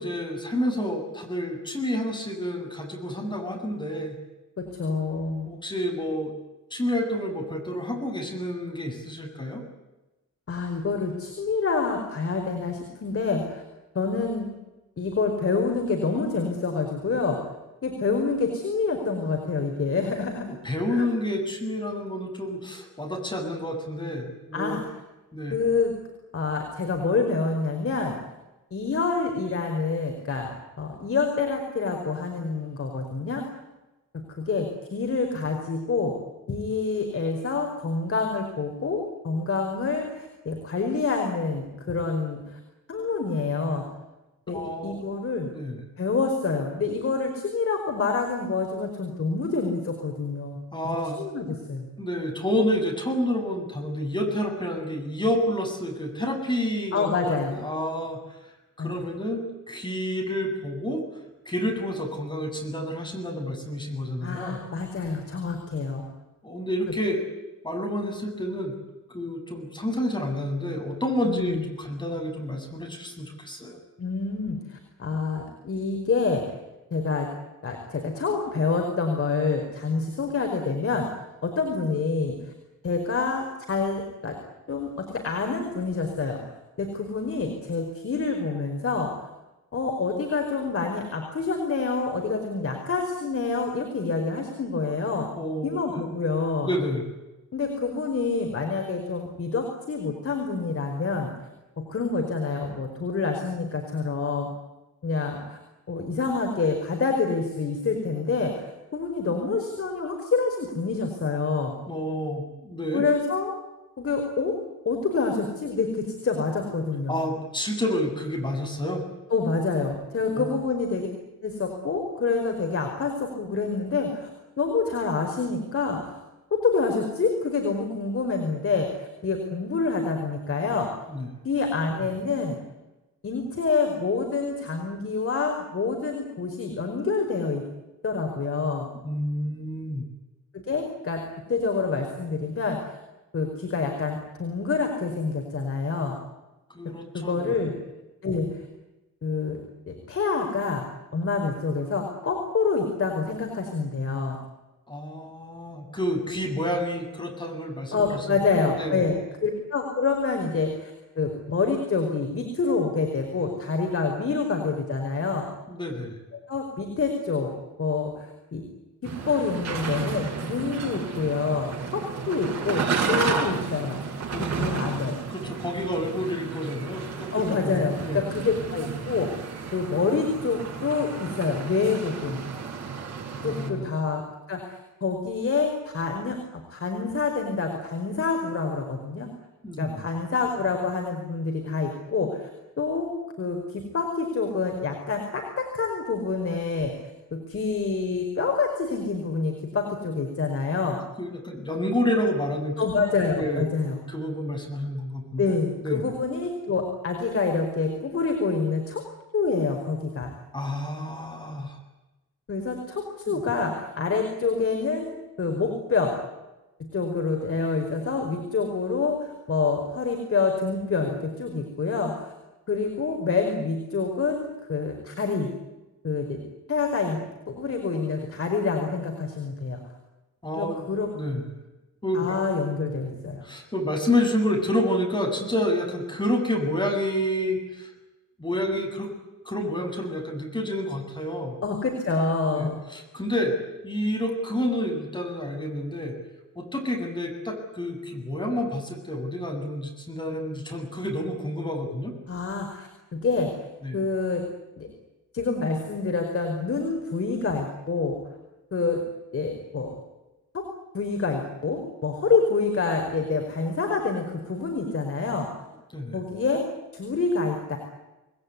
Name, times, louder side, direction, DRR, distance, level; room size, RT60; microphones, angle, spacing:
voice 1, 0.0-4.2 5.5-6.3 6.7-9.6 20.6-24.8 25.3-25.6 44.5-45.0 45.5-45.8 50.7-51.2 52.0-58.2 58.8-61.0 61.5-64.6 66.4-67.2 67.6-68.7 69.1-73.8 95.4-96.1 96.6-97.0 111.9-113.0 117.1-119.0 120.2-120.5 131.1-131.3 139.0-140.1 146.7-147.5 154.9-159.0 165.7-166.1 174.3-174.4 175.3-178.2 183.3-183.9 189.6-190.0 201.2-202.7 203.3-203.6 204.1-205.4 205.8-206.0 210.5-211.8 213.3-213.4 230.4-230.9 231.1-231.4 232.0-232.4 233.4-237.9 238.4-239.1 239.4-241.6 242.5-243.5 243.8-246.1 246.6-252.1 253.8-254.0 265.9-266.2, left 1 dB, 15° left, 3 dB, 7.9 m, -29 dB
voice 2, 4.6-5.5 10.5-13.6 13.9-14.5 15.0-17.4 17.8-20.5 20.9-21.1 24.5-24.8 25.5-25.9 26.3-28.2 28.7-33.4 34.1-36.1 36.5-42.6 42.9-43.8 44.5-45.5 46.0-50.6 51.2-51.9 56.9-57.6 58.8-58.9 64.2-66.0 71.2-71.6 74.0-76.4 76.9-77.3 77.6-81.1 81.4-82.3 82.8-84.4 84.7-86.4 86.8-89.3 89.7-95.3 95.6-96.7 97.5-101.3 101.8-104.5 105.0-105.6 105.9-111.7 112.9-113.5 114.0-114.6 114.8-117.2 119.3-121.1 121.4-124.3 124.6-126.2 126.5-130.9 131.4-132.6 133.2-137.6 138.0-138.9 140.5-141.2 141.5-143.0 143.3-146.2 146.8-147.7 148.2-148.6 149.2-149.6 149.9-150.8 151.1-154.4 157.9-165.5 166.3-167.5 167.8-168.7 169.0-174.0 174.4-175.2 177.3-182.4 183.4-184.2 184.5-189.3 189.8-192.5 192.8-196.9 197.3-201.0 202.8-204.0 205.4-209.0 209.3-210.3 212.5-215.1 215.4-216.1 216.8-222.3 222.7-225.5 226.0-226.4 226.7-229.8 230.5-231.1 231.3-231.4 232.1-233.5 241.6-242.8 252.3-253.5 253.9-254.4 254.8-254.9 255.3-258.2 258.7-259.0 259.3-259.9 260.5-260.7 260.9-265.5 266.1-266.6 266.9-267.8, left 4 dB, 50° left, 3 dB, 5.0 m, -27 dB
sound 1, 169.0-183.7, right 5 dB, 60° right, 6.2 m, -32 dB
28.0 x 20.5 x 9.7 m, 1.0 s
wide cardioid pair, 130°, 30 cm